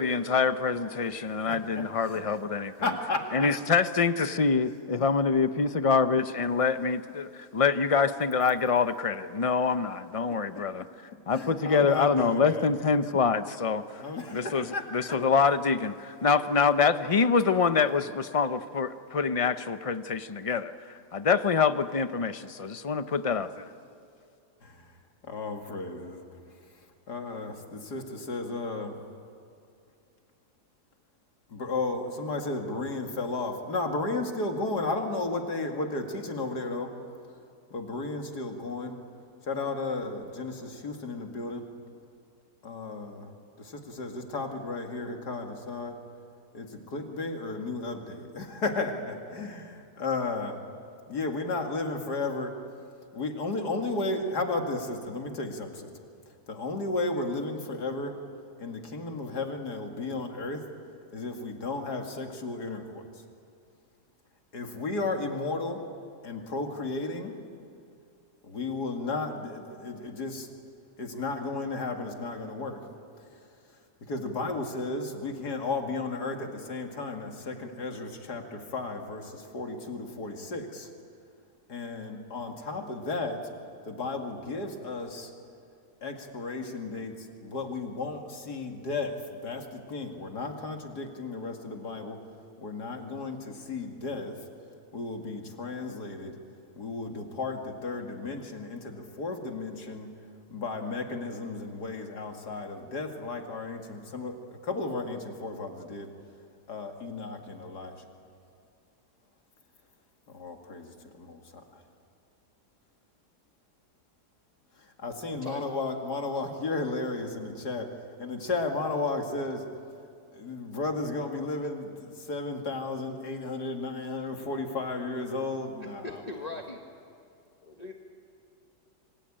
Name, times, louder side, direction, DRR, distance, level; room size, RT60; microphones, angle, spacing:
voice 1, 0.0-2.7 3.3-10.9 11.3-13.8 14.3-14.6 14.9-20.7 21.1-23.7, left 5 dB, 40° left, 11 dB, 0.4 m, -25 dB
voice 2, 1.5-2.3 2.8-3.5 10.5-10.9 11.3-12.7 14.0-15.2 16.2-16.3 24.6-24.9 25.2-26.2 27.1-29.0 31.5-36.9 37.7-39.0 39.4-41.6 42.6-43.3 43.6-46.0 46.5-50.6 51.1-52.5 53.1-55.9 56.5-58.2 58.6-60.6 61.1-63.0 64.5-65.8 66.2-67.4 68.4-70.5 71.0-72.8 73.3-73.4 74.1-80.9 81.7-83.4 83.8-85.3 86.0-92.2 92.6-94.4 94.9-96.3 96.8-100.1 100.5-104.4 104.6-106.1 106.7-108.1 110.3-111.8 114.8-117.9 118.2-119.7 120.3-126.2, left 3 dB, 75° left, 3 dB, 2.9 m, -34 dB
voice 3, 115.3-115.6 126.0-126.8 127.6-127.9, left 2 dB, 25° left, 2 dB, 1.6 m, -39 dB
27.5 x 24.5 x 8.8 m, 2.4 s
omnidirectional pair, 1.8 m